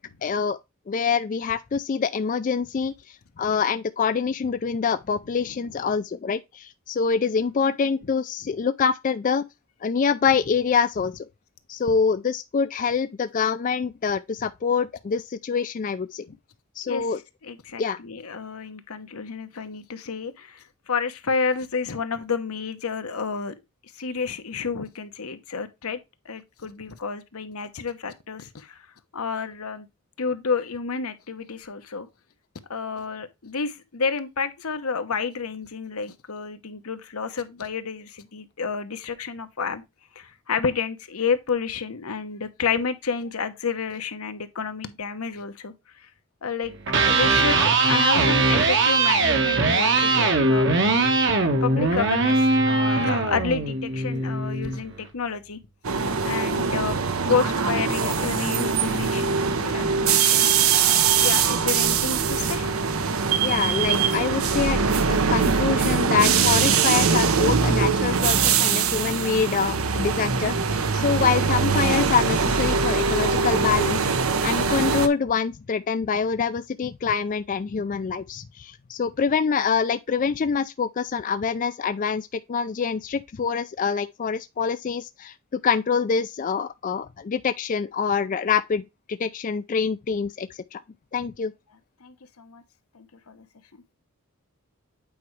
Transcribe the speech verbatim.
uh, where we have to see the emergency uh, and the coordination between the populations also, right? So it is important to see, look after the uh, nearby areas also. So this could help the government uh, to support this situation, I would say. So Yes, yeah. exactly. Uh, in conclusion, if I need to say, forest fires is one of the major uh, serious issue. We can say it's a threat. It could be caused by natural factors or um, due to human activities also. Uh, these their impacts are uh, wide ranging. Like uh, it includes loss of biodiversity, uh, destruction of hab- habitats, air pollution, and climate change acceleration and economic damage also. Uh, like we should have some effective management policies like uh, public awareness, uh, early detection uh, using technology, and uh, post fire reusable initiatives, as we mentioned. Yeah, is there anything to say? Yeah, like I would say in conclusion that forest fires are both a natural process and a human-made uh, disaster. So while some fires are necessary for ecological balance, uncontrolled ones threaten biodiversity, climate, and human lives. So prevent uh, like prevention must focus on awareness, advanced technology, and strict forest uh, like forest policies to control this uh, uh, detection or rapid detection, trained teams, et cetera. Thank you. Yeah, thank you so much. Thank you for the session.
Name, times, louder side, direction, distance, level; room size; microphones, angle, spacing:
voice 1, 0.2-0.6 0.9-9.5 9.8-11.3 11.7-16.3 16.8-17.2 17.8-18.0 63.4-74.1 74.4-90.8 91.1-91.5, left 6 dB, 40° left, 0.3 m, -25 dB
voice 2, 17.4-23.5 23.9-26.0 26.2-28.8 29.1-29.9 30.2-32.1 32.7-39.8 40.2-45.7 46.0-46.1 46.4-51.0 51.6-52.4 52.7-55.6 56.2-57.0 57.3-60.5 61.2-63.1 92.0-92.6 92.9-93.5, left 5 dB, 85° left, 1.0 m, -30 dB
Electric guitar, 46.8-54.9, right 3 dB, 55° right, 1.3 m, -21 dB
sound 1, 55.8-75.1, right 5 dB, 75° right, 0.8 m, -22 dB
8.6 x 4.7 x 3.2 m
head